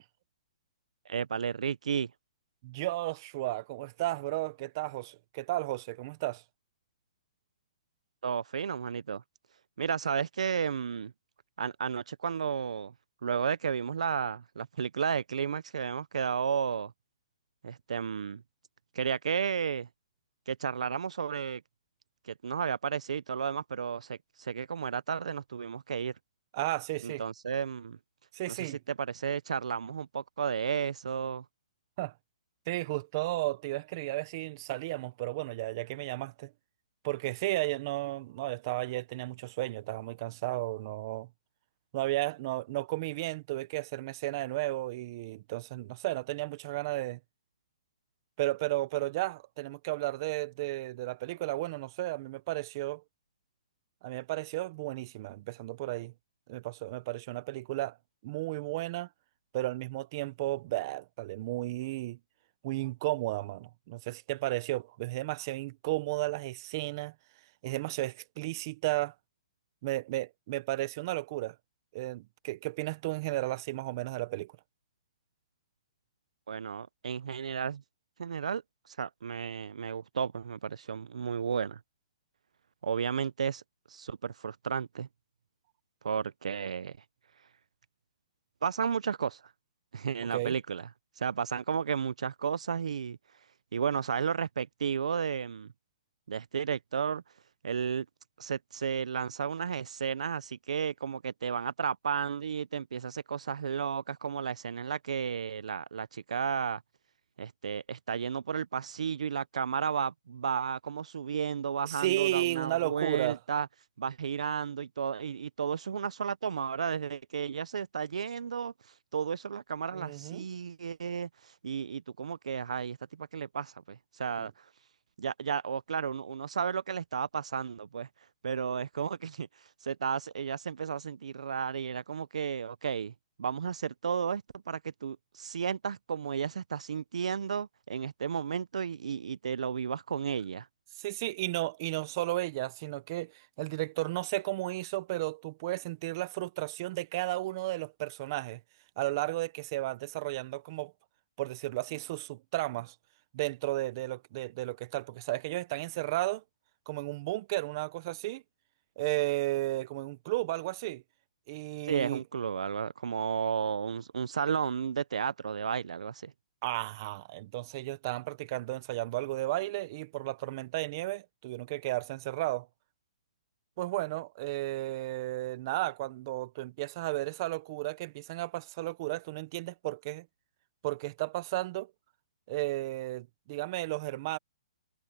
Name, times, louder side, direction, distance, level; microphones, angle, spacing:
voice 1, 1.1-2.1 8.2-9.2 9.8-11.1 11.6-12.9 13.2-16.9 17.6-18.4 18.9-19.9 20.5-21.6 22.3-26.1 27.0-28.0 28.5-31.4 76.5-77.8 78.2-78.6 78.9-81.8 82.8-83.6 83.9-85.1 86.0-87.0 88.6-89.4 89.9-90.9 91.2-93.2 93.7-95.7 96.3-97.2 97.6-98.1 98.4-106.8 107.4-113.7 114.0-118.7 119.1-124.5 125.2-128.1 128.4-129.5 129.8-133.1 133.4-140.7 161.9-166.3, right 7 dB, 75° right, 0.7 m, -33 dB
voice 2, 2.6-6.4 26.5-27.2 28.3-28.8 32.0-32.1 32.7-36.5 37.0-41.3 41.9-47.2 48.4-53.0 54.0-56.1 56.5-58.0 58.2-59.1 59.5-62.2 62.6-67.1 67.6-69.1 69.8-71.5 71.9-74.5 90.3-90.5 111.8-113.4 119.9-120.4 124.4-124.5 141.0-148.6 149.0-150.9 151.4-152.9 153.3-156.4 156.9-158.4 159.0-161.0 161.5-162.2 166.6-172.7 173.8-180.3 180.8-181.9 182.5-184.4, right 17 dB, 35° right, 0.9 m, -33 dB
hypercardioid pair, 155°, 4 cm